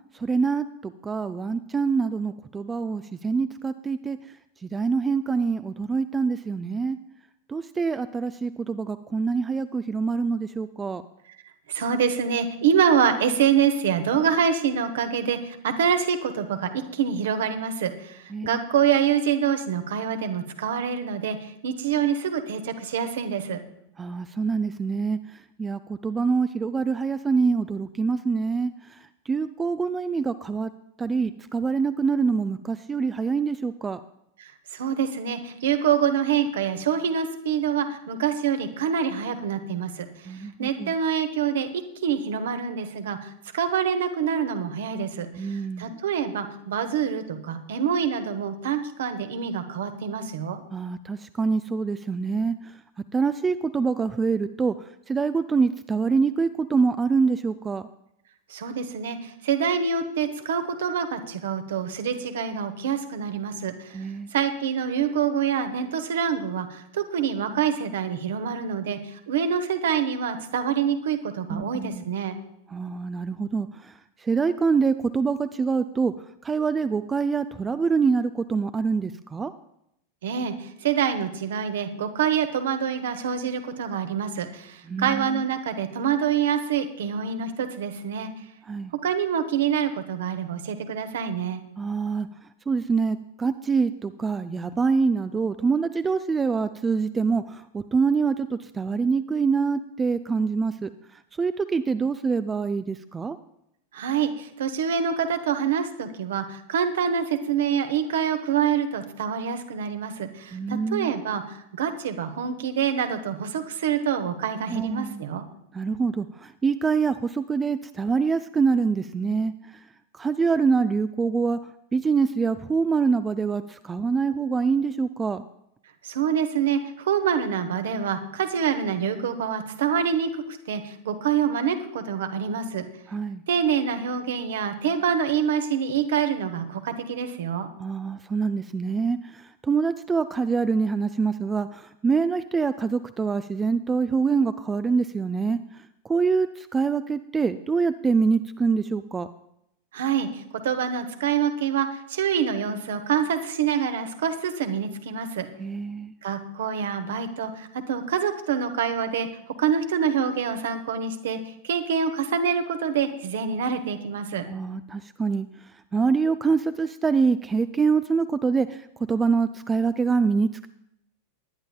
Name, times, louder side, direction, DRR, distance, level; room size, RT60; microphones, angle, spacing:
voice 1, 0.1-4.2 4.6-7.0 7.5-11.0 18.3-18.5 24.0-25.2 25.6-29.0 29.3-30.7 31.0-34.0 40.3-40.9 45.3-45.9 50.7-52.6 53.1-54.7 55.1-57.8 63.9-64.3 71.5-72.0 72.7-73.9 74.2-76.1 76.4-79.5 84.9-85.4 88.6-88.9 91.8-92.3 92.7-100.9 101.4-103.4 110.5-111.1 114.7-115.3 115.7-119.5 120.1-121.6 121.9-125.4 133.1-133.4 137.8-145.6 146.0-149.3 155.6-156.1 164.5-165.5 165.9-170.7, right 5 dB, 15° right, 12 dB, 0.4 m, -25 dB
voice 2, 11.7-23.6 34.4-40.1 40.6-50.6 58.5-64.0 64.3-72.4 80.2-80.5 80.8-88.3 89.0-91.6 103.9-115.4 126.0-126.8 127.1-130.3 130.7-132.9 133.5-137.7 149.9-155.5 156.2-159.3 159.6-164.4, right 7 dB, 60° right, 9 dB, 1.1 m, -26 dB
20.0 x 10.5 x 2.3 m, 0.77 s
figure-of-eight pair, 90°, 0 cm